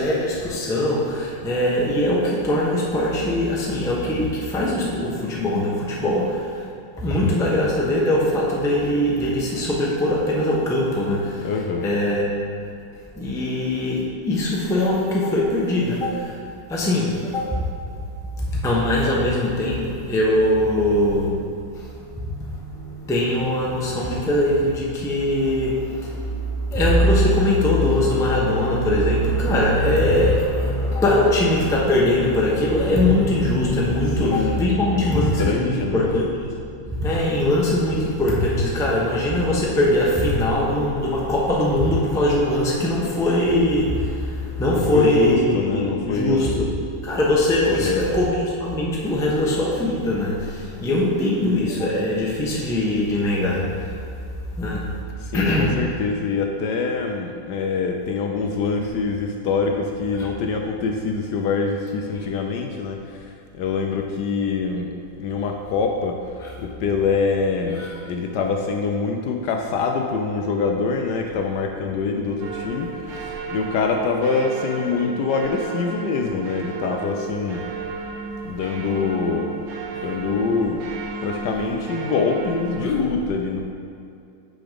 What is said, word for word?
é discussão, é, e é o que torna o esporte, assim, é o que, que faz o futebol, né? O futebol, muito da graça dele é o fato dele, dele se sobrepor apenas ao campo, né? Uhum. É, e isso foi algo que foi perdido. Assim, mas ao mesmo tempo eu tenho a noção de que, de que é o que você comentou do lance do Maradona, por exemplo. Cara, é, para o time que está perdendo por aquilo é muito injusto, é muito, principalmente em lances muito importantes. É, em lances muito importantes, cara, imagina você perder a final de uma Copa do Mundo por causa de um lance que não foi, não foi, não foi justo. Cara, você, você vai comer somente pelo resto da sua vida, né? E eu entendo isso, é difícil de, de negar, né? Sim, com certeza, e até é, tem alguns lances históricos que não teriam acontecido se o V A R existisse antigamente, né? Eu lembro que em uma Copa o Pelé ele estava sendo muito caçado por um jogador, né, que estava marcando ele do outro time, e o cara estava sendo muito agressivo mesmo, né? Ele estava assim dando, dando praticamente golpes de luta ali no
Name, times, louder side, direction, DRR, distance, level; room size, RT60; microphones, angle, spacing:
voice 1, 0.0-6.6 7.0-11.5 11.8-12.3 13.2-16.4 16.7-17.6 18.4-21.9 22.2-46.7 47.0-53.9 54.6-54.9 55.3-55.8 60.2-60.3 66.4-66.5 67.8-67.9 82.8-82.9, left 1 dB, 5° left, -4 dB, 0.4 m, -21 dB
voice 2, 11.4-11.9 34.1-36.2 44.7-46.6 47.6-48.3 55.2-63.3 63.5-64.9 65.2-66.2 66.6-77.6 78.4-79.5 80.0-80.8 81.2-83.6, left 4 dB, 75° left, 3 dB, 1.0 m, -25 dB
sound 1, 72.4-82.9, right 4 dB, 85° right, 1.9 m, -33 dB
6.3 x 5.9 x 5.1 m, 2.5 s
omnidirectional pair, 2.3 m